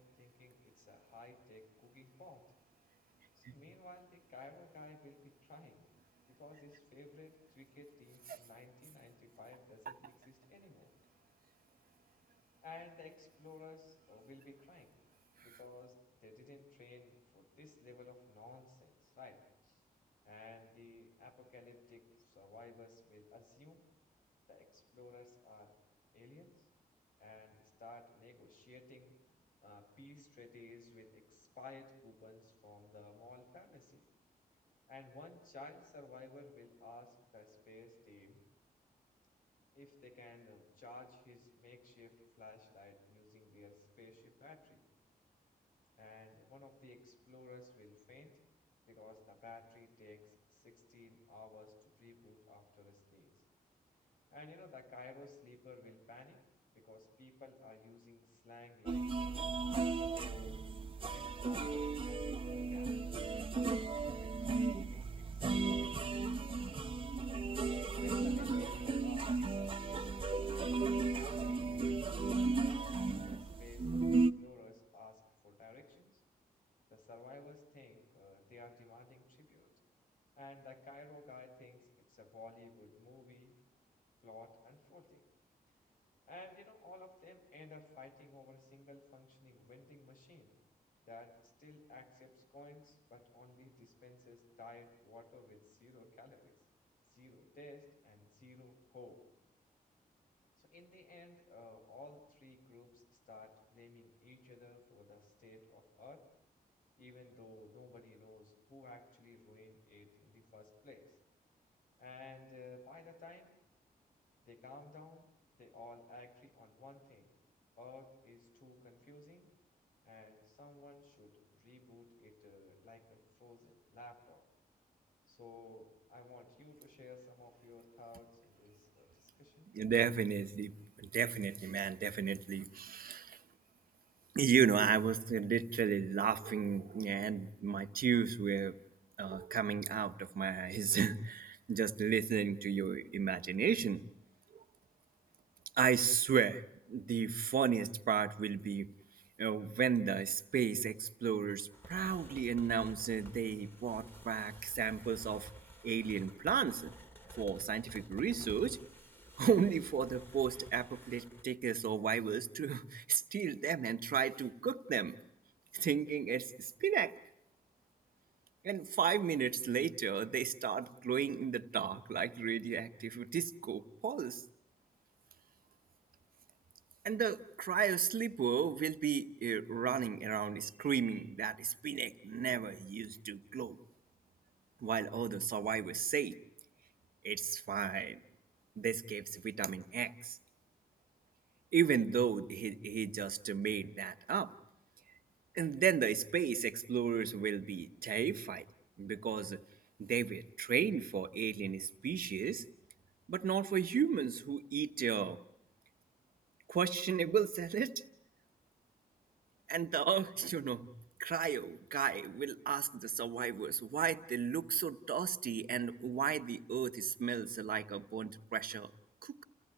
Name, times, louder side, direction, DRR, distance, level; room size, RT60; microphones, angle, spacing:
voice 1, 0.0-2.4 3.3-5.8 6.3-10.9 12.6-14.9 15.4-19.8 20.2-23.8 24.5-25.7 26.1-26.7 27.2-29.1 29.6-34.1 34.9-38.4 39.7-44.8 46.0-48.4 48.9-53.3 54.3-56.4 56.7-59.4 60.1-60.6 61.1-62.9 64.1-67.1 67.9-71.7 72.5-76.2 76.9-79.7 80.4-83.6 84.2-85.2 86.3-90.5 91.1-96.6 97.1-99.3 100.6-106.2 107.0-111.2 112.0-113.6 114.4-115.3 115.6-117.3 117.8-119.5 120.0-124.5 125.3-129.7, left 3 dB, 60° left, 5 dB, 6.4 m, -56 dB
sound 1, 58.9-74.3, right 4 dB, 35° right, 1.3 m, -36 dB
voice 2, 129.7-130.7 131.0-133.4 134.3-138.7 139.2-144.0 144.5-144.6 145.8-146.6 146.9-148.9 149.4-155.5 155.8-156.9 157.4-158.8 159.4-165.2 165.7-167.1 168.6-174.4 177.0-183.8 184.8-186.4 187.2-188.2 188.8-190.4 191.7-194.5 195.5-198.6 199.0-199.6 200.0-202.6 203.3-205.4 206.7-207.9 209.7-210.9 211.2-218.9 219.2-219.4, right 7 dB, 65° right, 10 dB, 1.1 m, -34 dB
sound 2, 151.7-161.4, equal, 15° left, 2.5 m, -54 dB
30.0 x 18.0 x 9.6 m, 0.81 s
wide cardioid pair, 160°, 16 cm